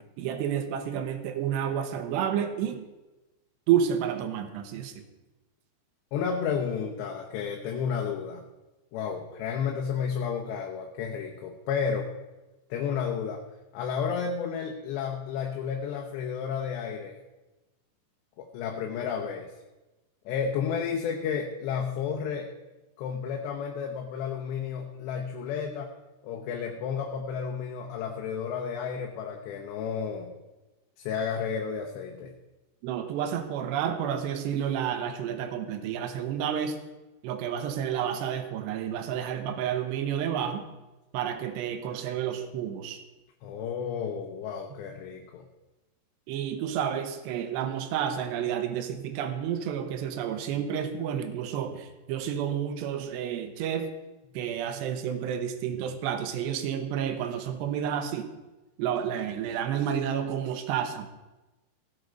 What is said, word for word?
y ya tienes básicamente una agua saludable y dulce para tomar, así decirlo. Una pregunta que tengo una duda. Wow, realmente se me hizo la boca agua, qué rico. Pero tengo una duda. A la hora de poner la, la chuleta en la freidora de aire, la primera vez, eh, tú me dices que la forre completamente de papel aluminio la chuleta o que le ponga papel aluminio a la freidora de aire para que no se haga reguero de aceite. No, tú vas a forrar, por así decirlo, la, la chuleta completa. Y a la segunda vez lo que vas a hacer es la vas a desforrar y vas a dejar el papel aluminio debajo para que te conserve los jugos. Oh, wow, qué rico. Y tú sabes que la mostaza en realidad intensifica mucho lo que es el sabor. Siempre es bueno, incluso yo sigo muchos eh, chefs que hacen siempre distintos platos y ellos siempre, cuando son comidas así, lo, le, le dan el marinado con mostaza.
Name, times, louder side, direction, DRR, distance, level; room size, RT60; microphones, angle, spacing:
voice 1, 0.0-2.8 3.7-5.0 32.8-36.8 37.2-40.7 41.1-43.0 46.3-53.9 54.3-58.3 58.8-61.1, right 9 dB, 75° right, 8 dB, 2.9 m, -30 dB
voice 2, 6.1-8.4 8.9-12.1 12.7-13.4 13.7-17.1 18.4-19.5 20.3-22.5 23.0-25.9 26.2-30.3 31.0-32.3 43.4-45.4, left 6 dB, 75° left, 1 dB, 3.1 m, -32 dB
16.5 x 7.8 x 5.2 m, 1.1 s
omnidirectional pair, 5.2 m